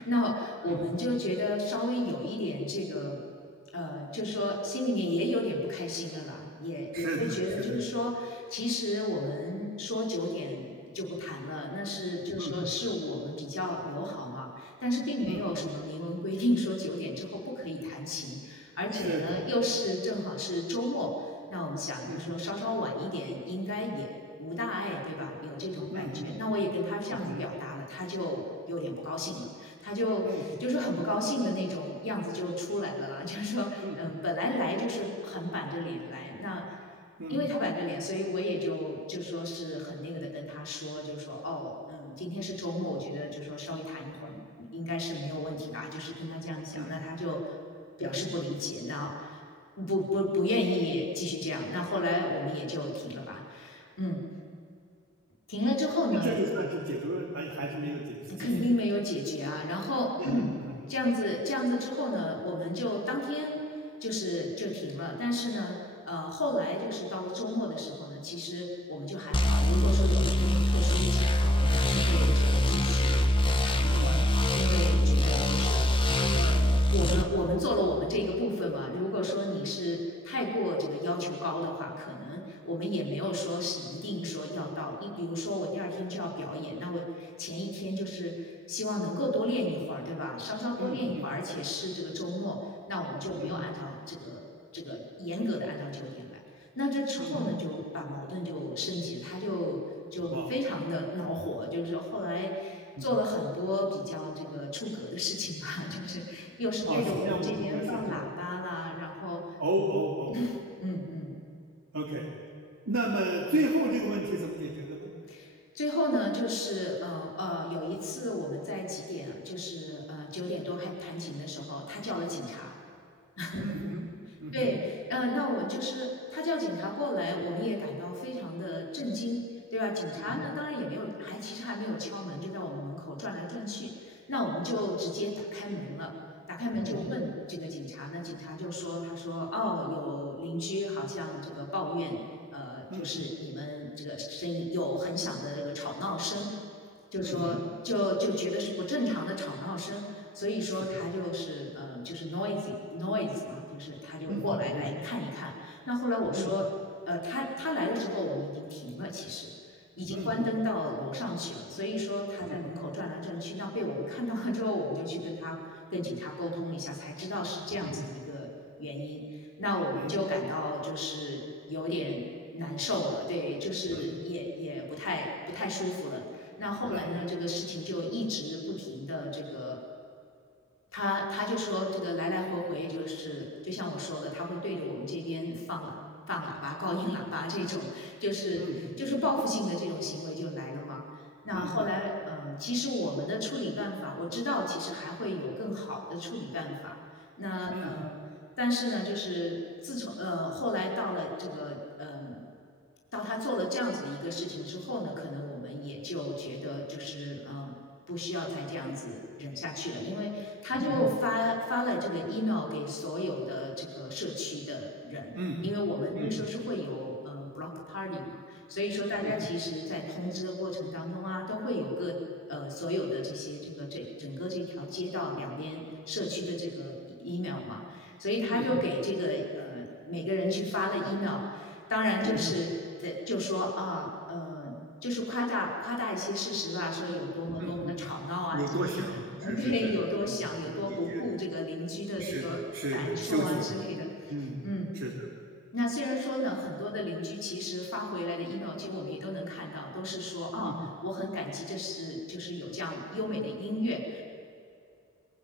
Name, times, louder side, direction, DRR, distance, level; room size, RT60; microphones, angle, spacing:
voice 1, 0.0-3.2 3.7-10.7 10.9-24.1 24.4-28.4 28.7-36.8 37.3-44.4 44.7-47.6 48.0-49.4 49.8-54.2 55.5-56.3 58.3-60.5 60.9-63.6 64.0-65.8 66.0-73.1 73.6-75.9 76.3-92.6 92.9-94.4 94.7-99.8 100.1-109.4 110.3-111.3 115.3-122.8 123.4-123.7 124.5-129.4 129.7-136.1 136.5-142.2 142.5-146.5 147.1-147.6 147.8-156.7 157.1-159.5 159.9-165.6 165.9-168.5 168.8-171.4 171.7-172.2 172.5-179.8 180.9-186.0 186.3-191.0 191.4-197.0 197.4-198.2 198.6-199.6 199.8-202.4 203.1-207.7 208.1-215.3 215.6-222.2 222.5-232.7 233.0-234.7 235.0-239.1 239.4-242.6 242.9-244.3 244.6-244.9 245.7-250.7 251.0-254.2, left 1 dB, 90° left, -1 dB, 5.3 m, -33 dB
voice 2, 18.9-19.4 22.1-22.2 25.9-26.4 27.1-27.5 30.2-30.4 33.8-34.0 37.2-37.4 46.7-46.9 48.0-48.1 56.2-58.5 60.2-60.7 73.9-74.1 75.0-75.1 90.8-91.2 93.3-93.5 97.2-97.4 100.3-100.5 103.0-103.1 106.9-108.3 109.6-110.3 111.9-112.3 112.8-115.1 123.6-124.1 124.4-124.7 130.2-130.4 136.8-137.1 142.9-143.1 147.2-147.6 150.8-150.9 154.3-154.9 156.3-156.5 160.1-160.5 162.4-162.6 167.8-168.1 169.9-170.1 173.9-174.0 176.9-177.1 188.6-188.8 191.5-191.7 197.7-197.9 210.8-211.0 215.3-215.6 216.2-216.3 219.2-219.3 228.5-228.6 232.2-232.4 237.6-238.0 238.5-239.9 240.3-241.2 242.2-243.7 244.3-244.6 244.9-245.3 250.6-250.7, right 1 dB, 90° right, -1 dB, 3.3 m, -33 dB
sound 1, 69.3-77.2, left 1 dB, 25° left, 1.5 m, -24 dB
26.5 x 23.0 x 9.3 m, 2.4 s
head